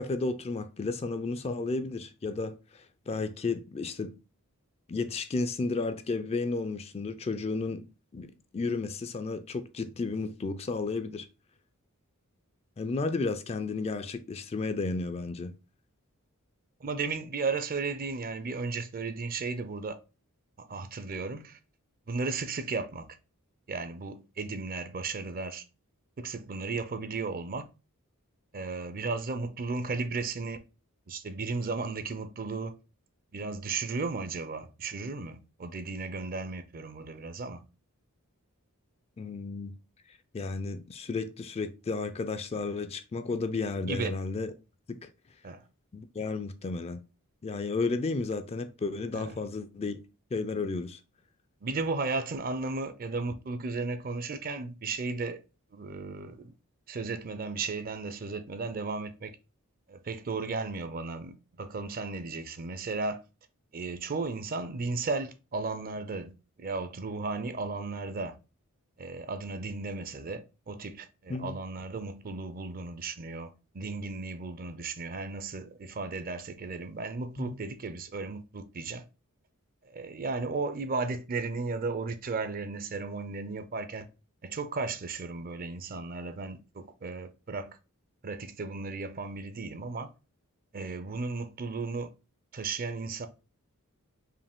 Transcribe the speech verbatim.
kafede oturmak bile sana bunu sağlayabilir. Ya da belki işte yetişkinsindir, artık ebeveyn olmuşsundur. Çocuğunun yürümesi sana çok ciddi bir mutluluk sağlayabilir. Yani bunlar da biraz kendini gerçekleştirmeye dayanıyor bence. Ama demin bir ara söylediğin, yani bir önce söylediğin şeyi de burada hatırlıyorum. Bunları sık sık yapmak. Yani bu edimler, başarılar, sık sık bunları yapabiliyor olmak. Ee, biraz da mutluluğun kalibresini, işte birim zamandaki mutluluğu biraz düşürüyor mu acaba? Düşürür mü? O dediğine gönderme yapıyorum burada biraz ama. Hmm, Yani sürekli sürekli arkadaşlarla çıkmak, o da bir yerde Gibi. herhalde tık Ha, yer muhtemelen. Yani öyle değil mi, zaten hep böyle daha evet. fazla değil şeyler arıyoruz. Bir de bu hayatın anlamı ya da mutluluk üzerine konuşurken bir şeyi de e, söz etmeden, bir şeyden de söz etmeden devam etmek e, pek doğru gelmiyor bana. Bakalım sen ne diyeceksin? Mesela e, çoğu insan dinsel alanlarda yahut ruhani alanlarda, e, adına din demese de o tip Hı e, hı. alanlarda mutluluğu bulduğunu düşünüyor. Dinginliği bulduğunu düşünüyor. Her nasıl ifade edersek edelim. Ben mutluluk dedik ya, biz öyle mutluluk diyeceğim. E, Yani o ibadetlerini ya da o ritüellerini, seremonilerini yaparken e, çok karşılaşıyorum böyle insanlarla. Ben çok e, bırak pratikte bunları yapan biri değilim ama e, bunun mutluluğunu taşıyan insan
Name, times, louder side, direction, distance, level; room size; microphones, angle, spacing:
voice 1, 0.0-4.2 4.9-7.8 8.1-11.3 12.8-15.5 39.2-39.7 40.3-44.5 44.9-45.1 45.9-47.0 47.4-50.0 50.3-51.0 71.3-71.5 77.4-77.6, left 3 dB, 25° left, 0.3 m, -33 dB
voice 2, 16.8-20.0 20.6-21.6 22.1-23.1 23.7-25.6 26.2-27.7 28.5-30.6 31.1-32.7 33.3-37.6 43.9-44.1 45.4-45.6 49.1-49.4 51.6-55.4 55.7-56.5 56.9-59.3 59.9-63.2 63.7-66.3 66.6-68.3 69.0-79.1 79.8-84.1 84.4-87.8 88.2-90.1 90.7-92.1 92.5-93.3, right 3 dB, 40° right, 0.5 m, -35 dB
4.7 x 2.8 x 3.5 m
head